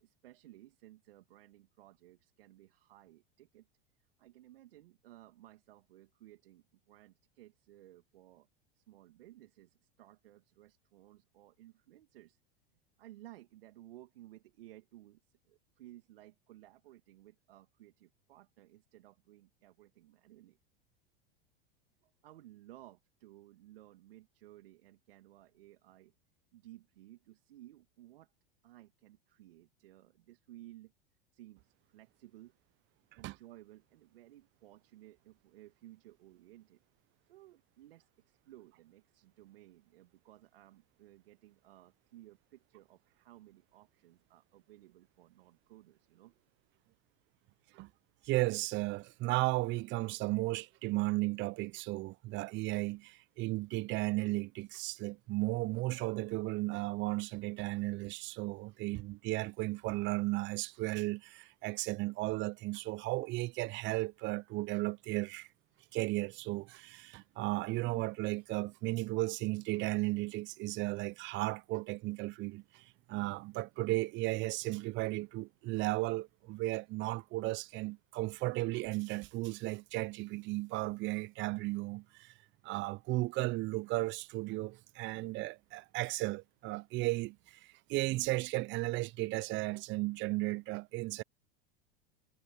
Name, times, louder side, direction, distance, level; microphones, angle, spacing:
voice 1, 0.0-3.7 4.2-8.5 8.7-12.4 13.0-20.6 22.0-26.1 26.5-28.3 28.6-30.9 31.3-32.6 33.1-36.8 37.3-46.4, right 15 dB, 70° right, 2.3 m, -57 dB
voice 2, 48.2-65.5 65.9-82.3 82.6-91.2, right 20 dB, 40° right, 0.7 m, -35 dB
hypercardioid pair, 90°, 29 cm